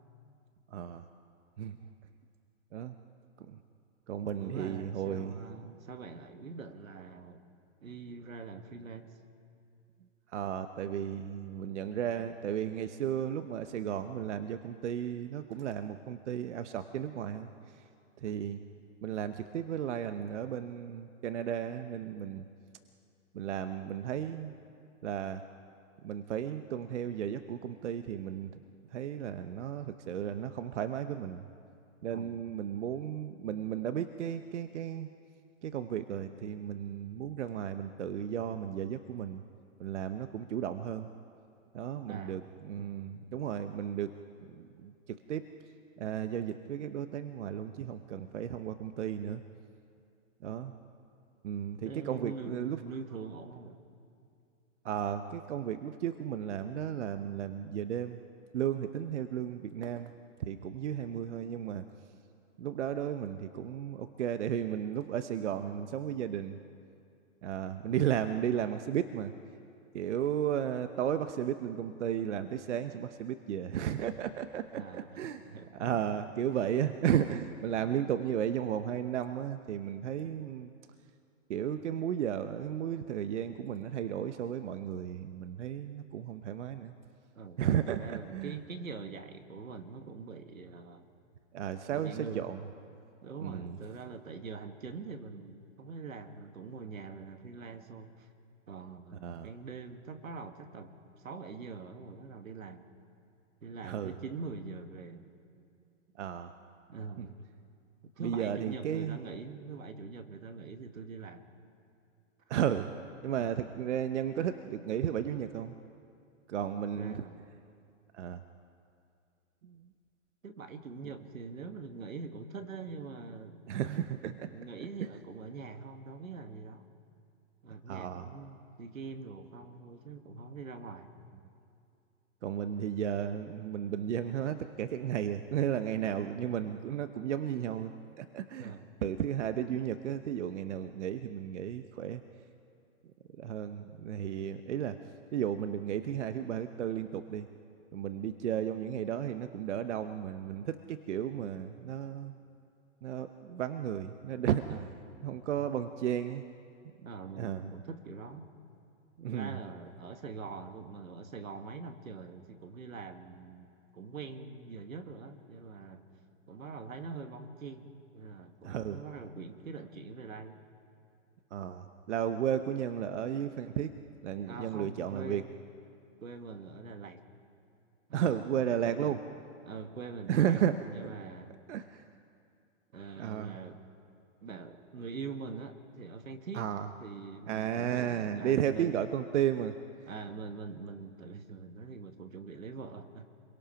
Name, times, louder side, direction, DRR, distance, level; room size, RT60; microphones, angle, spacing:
voice 1, 0.7-1.0 1.6-1.8 2.7-3.0 3.5-3.6 4.1-5.4 10.3-17.5 18.2-18.6 19.0-22.4 23.3-24.5 25.0-25.4 26.0-28.5 28.9-31.5 32.0-35.1 35.6-39.4 39.8-41.1 41.7-45.5 46.0-49.4 50.4-50.7 51.4-52.8 54.8-58.2 58.5-60.1 60.4-61.8 62.6-66.6 67.4-69.3 69.9-75.4 75.7-80.7 81.5-86.9 87.6-88.6 91.5-92.6 93.4-93.8 99.2-99.5 103.8-104.2 106.2-106.5 107.2-107.3 108.2-109.2 112.5-112.9 113.2-115.7 116.5-117.2 118.1-118.4 119.6-119.9 123.7-124.5 127.9-128.3 132.4-138.7 139.0-142.2 143.4-145.0 145.3-147.5 147.9-152.4 153.0-154.8 155.2-156.4 157.3-157.7 159.2-159.6 168.6-169.0 171.5-173.9 174.2-175.4 178.1-179.2 180.3-181.1 181.7-182.0 183.2-183.6 186.5-186.9 187.4-189.7, right 10 dB, 60° right, 10 dB, 1.0 m, -34 dB
voice 2, 4.4-7.4 7.8-9.2 18.2-18.4 32.1-32.4 42.1-43.0 51.8-53.8 74.7-76.0 87.4-87.6 87.9-91.1 91.9-92.5 93.2-98.3 98.7-101.0 101.2-102.8 103.6-105.3 106.9-107.5 108.2-111.5 113.4-113.5 117.0-117.4 120.4-123.6 124.5-126.8 127.6-131.1 138.6-138.9 154.7-154.9 155.2-155.3 155.6-155.7 157.0-158.5 159.2-163.7 163.9-166.0 166.5-170.6 174.5-175.6 176.2-177.2 178.1-178.4 178.8-179.2 179.6-180.6 180.9-181.6 182.9-183.8 184.4-186.7 187.0-189.0 190.1-193.2, right 4 dB, 85° right, 7 dB, 2.0 m, -44 dB
30.0 x 23.0 x 5.9 m, 2.4 s
hypercardioid pair, 140°, 40 cm